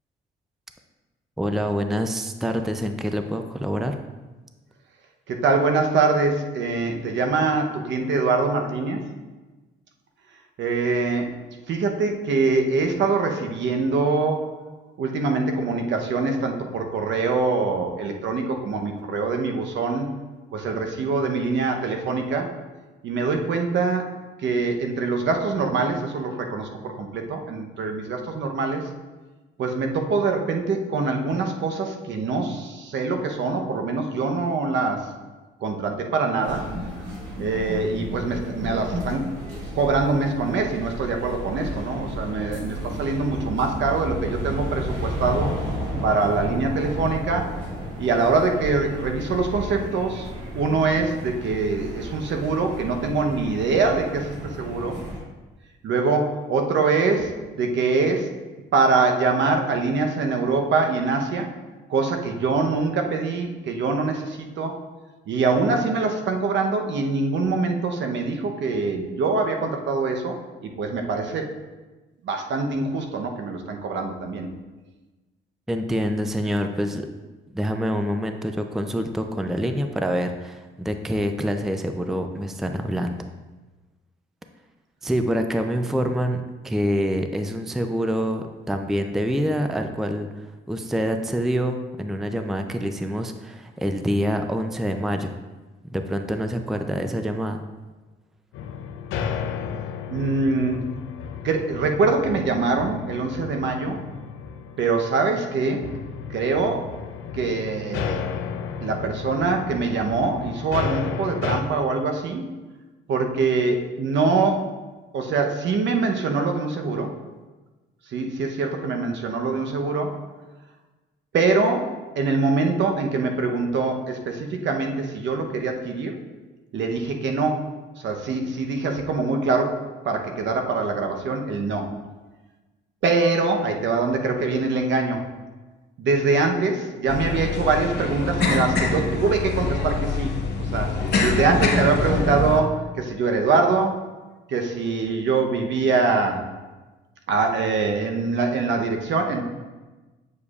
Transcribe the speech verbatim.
Hola, buenas tardes. ¿En qué le puedo colaborar? ¿Qué tal? Buenas tardes. Eh, te llama tu cliente Eduardo Martínez. Eh, fíjate que he estado recibiendo últimamente comunicaciones tanto por correo electrónico como mi correo de mi buzón, pues el recibo de mi línea telefónica, y me doy cuenta que entre los gastos normales, eso lo reconozco por completo, entre mis gastos normales, pues me topo de repente con algunas cosas que no sé lo que son, o por lo menos yo no las contraté para nada, eh, y pues me, me, las están cobrando mes con mes y no estoy de acuerdo con esto, ¿no? O sea, me, me está saliendo mucho más caro de lo que yo tengo presupuestado para la línea telefónica, y a la hora de que reviso los conceptos, uno es de que es un seguro que no tengo ni idea de qué es este seguro. Luego, otro es de que es para llamar a líneas en Europa y en Asia, cosa que yo nunca pedí, que yo no necesito, y aún así me las están cobrando, y en ningún momento se me dijo que yo había contratado eso, y pues me parece bastante injusto, ¿no? Que me lo están cobrando también. Entiende, señor. Pues déjame un momento, yo consulto con la línea para ver de qué clase de seguro me están hablando. Sí, por acá me informan que es un seguro también de vida al cual usted accedió en una llamada que le hicimos el día once de mayo. De pronto no se acuerda de esa llamada. Mm, cre- recuerdo que me llamaron el once de mayo, pero ¿sabes qué? Creo que la persona que me llamó hizo algún tipo de trampa o algo así, porque no, o sea, sí me mencionó lo de un seguro, sí, sí es cierto que me mencionó lo de un seguro, pero en el momento en que me preguntó específicamente si yo lo quería adquirir, le dije que no. O sea, sí, sí dije así como muy claro para que quedara para la grabación el no. Pero, ahí te va donde creo que viene el engaño. Desde antes ya me había hecho varias preguntas en las que yo tuve que contestar que sí. O sea, desde antes me había preguntado que si yo era Eduardo, que si yo vivía a, eh, en, la, en la dirección, en,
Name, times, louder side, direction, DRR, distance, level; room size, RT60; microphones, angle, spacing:
voice 1, 1.4-4.0 75.7-77.1 77.5-83.2 85.0-95.3 95.9-97.6, equal, ahead, 6 dB, 0.4 m, -26 dB
voice 2, 5.3-9.0 10.6-11.3 11.7-14.6 15.0-20.1 20.5-22.5 23.0-24.1 24.4-28.9 29.6-35.1 35.6-36.7 37.4-39.3 39.7-45.5 46.0-47.5 48.0-55.0 55.8-58.3 58.7-61.5 61.9-64.8 65.3-71.5 72.2-74.5 100.1-100.8 101.4-104.0 104.8-105.9 106.3-107.0 107.3-108.2 108.8-112.5 113.1-114.8 115.1-117.2 118.1-120.2 121.3-126.2 126.7-131.9 133.0-135.3 136.0-144.0 144.5-146.5 147.3-149.4, right 4 dB, 65° right, 4 dB, 0.8 m, -24 dB
sound 1, 36.4-55.2, equal, 85° right, 2.0 m, -33 dB
sound 2, 98.5-111.6, left 7 dB, 85° left, 0.5 m, -33 dB
sound 3, 137.1-142.6, left 4 dB, 60° left, 0.9 m, -25 dB
8.1 x 5.0 x 2.4 m, 1.2 s
cardioid pair, 90°, 20 cm